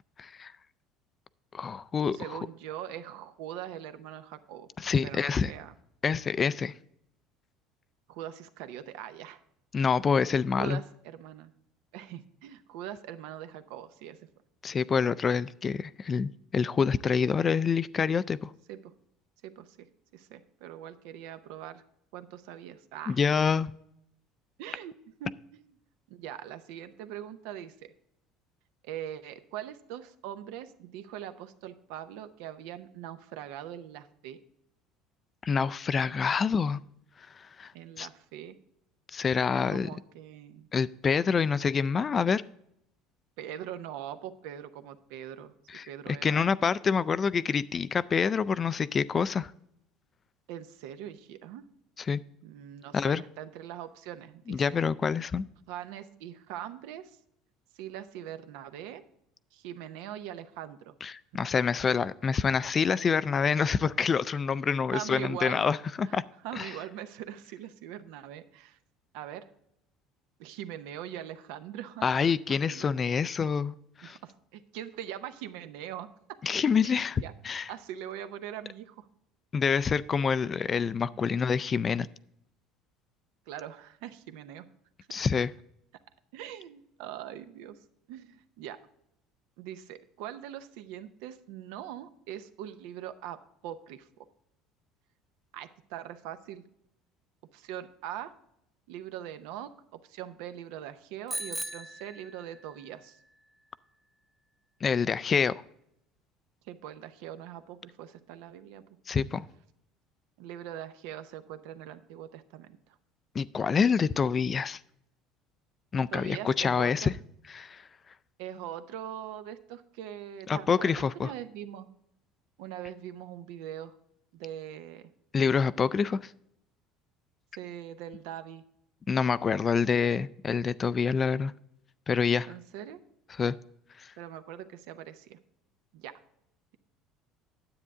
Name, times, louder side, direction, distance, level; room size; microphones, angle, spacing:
voice 1, 0.2-0.5 1.5-2.4 4.8-5.5 6.0-6.7 9.7-10.8 14.6-18.5 23.1-23.7 35.4-36.8 37.4-37.7 38.0-38.1 39.1-39.9 40.7-42.4 45.7-45.9 46.2-49.5 52.0-52.2 52.9-53.2 54.5-55.4 61.0-66.2 66.6-66.7 72.0-74.2 76.4-77.7 79.5-82.1 85.1-85.5 104.8-105.6 109.1-109.5 113.3-114.8 115.9-117.1 117.5-117.8 120.5-121.3 125.3-126.3 129.1-131.5 132.1-132.5 133.4-133.6 134.0-134.1, left 6 dB, 30° left, 0.3 m, -27 dB
voice 2, 2.1-4.7 5.0-5.7 8.1-9.4 10.5-11.5 11.9-14.2 18.7-18.9 19.4-19.9 20.1-21.8 22.1-23.2 24.6-24.9 25.2-25.6 26.1-27.9 28.8-34.4 37.7-38.6 39.7-40.7 43.4-45.5 45.8-46.5 50.5-51.6 52.4-54.8 55.7-57.1 57.7-59.0 59.5-60.9 64.9-65.7 66.1-66.2 66.4-68.8 69.1-69.4 70.4-72.3 72.6-73.1 74.0-76.4 76.8-77.3 77.7-79.1 81.2-81.3 83.5-84.6 85.1-85.3 86.3-87.8 88.1-88.8 89.6-93.4 93.6-94.3 95.5-96.6 97.5-98.3 98.9-103.2 106.6-108.8 110.4-112.8 116.1-117.1 118.4-121.9 122.6-124.0 124.3-125.1 127.5-128.6 132.5-133.0 134.2-135.4 135.9-136.2, right 11 dB, 80° right, 0.7 m, -42 dB
Bicycle bell, 101.3-102.8, right 1 dB, 10° right, 0.7 m, -38 dB
9.9 x 8.0 x 3.6 m
supercardioid pair, 115°, 0 cm